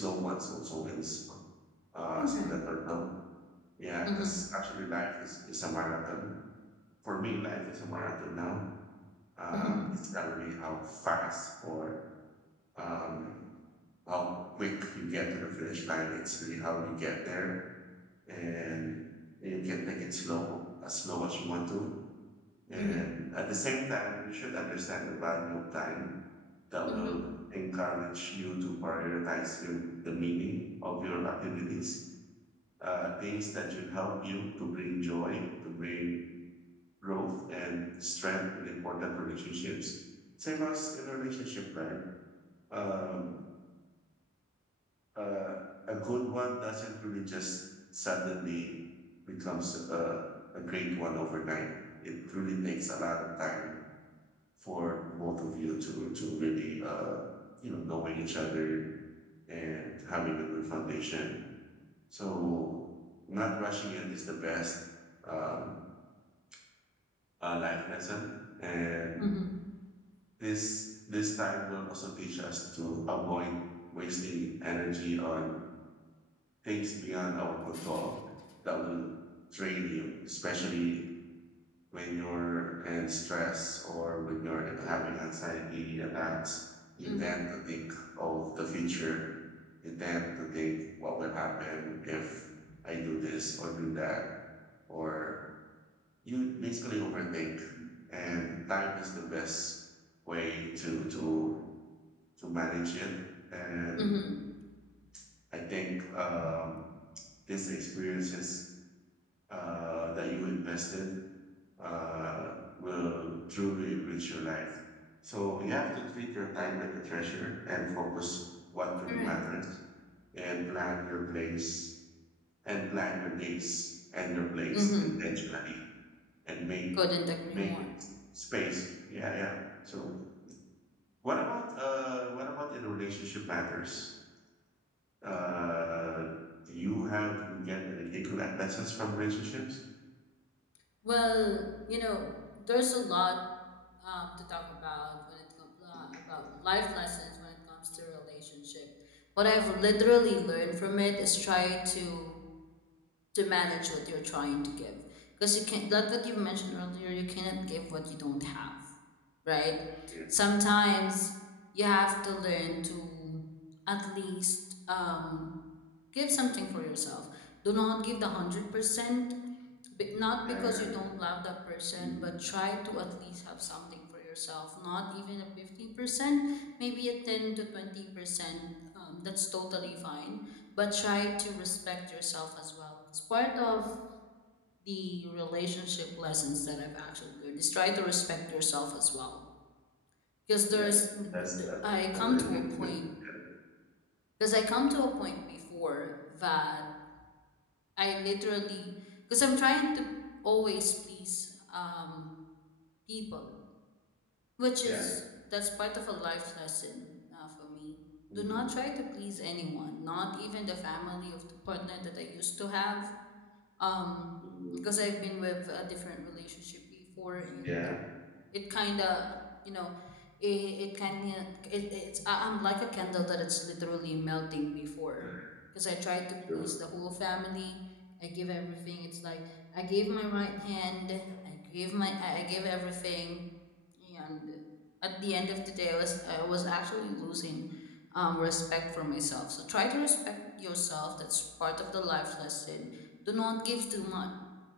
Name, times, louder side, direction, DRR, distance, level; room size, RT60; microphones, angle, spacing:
voice 1, 0.0-1.4 1.9-3.0 3.8-6.4 7.0-8.6 9.4-9.9 10.1-12.0 12.7-13.4 14.1-17.6 18.3-19.0 19.4-21.9 22.7-26.1 26.7-32.0 32.8-36.2 37.0-40.0 40.4-42.0 42.7-43.5 45.2-47.6 47.9-48.8 49.3-50.2 50.5-51.7 52.0-53.8 54.6-57.3 57.6-58.9 59.5-61.4 62.1-62.9 63.3-64.8 65.2-65.8 67.4-68.3 68.6-69.3 70.4-73.6 73.9-75.6 76.6-78.2 78.6-79.1 79.5-81.1 81.9-86.6 87.0-89.3 89.8-92.4 92.8-94.3 94.9-95.4 96.2-99.8 100.3-101.6 102.4-103.2 103.5-104.1 105.1-105.2 105.5-106.8 107.5-108.6 109.5-111.1 111.8-114.7 115.2-118.4 118.7-119.6 120.3-121.9 122.6-125.8 126.5-126.9 127.5-127.7 128.3-130.2 130.5-130.6 131.2-134.1 135.2-136.4 136.7-139.8 145.9-146.2 160.1-160.3 170.4-170.9 172.0-172.4 173.6-173.8 190.7-191.0 191.3-191.8 192.1-192.9 193.2-193.4 204.9-205.1 208.3-208.7 214.4-214.8 217.6-218.0 225.2-225.5 226.5-226.7, right 1 dB, 5° right, -3 dB, 0.4 m, -37 dB
voice 2, 2.2-2.5 4.1-4.4 9.5-9.9 22.7-23.1 26.9-27.2 69.2-69.5 77.8-77.9 87.0-87.4 104.0-104.5 119.1-119.4 124.7-125.2 127.0-127.9 141.0-143.4 144.0-148.9 149.4-152.4 153.3-158.8 159.5-161.3 161.7-163.4 163.9-164.6 164.9-165.5 166.1-169.4 169.9-178.7 178.9-183.0 183.3-183.9 184.8-189.4 190.5-193.1 194.4-196.8 198.0-198.9 199.3-200.1 200.4-202.3 203.1-203.6 204.6-205.2 205.5-208.0 208.3-213.2 213.8-214.3 214.7-217.9 218.5-219.4 219.7-225.3 225.7-227.8 228.2-233.4 234.0-234.6 235.0-237.8 238.1-244.3, left 4 dB, 70° left, 6 dB, 0.3 m, -33 dB
3.4 x 2.4 x 2.9 m, 1.3 s
head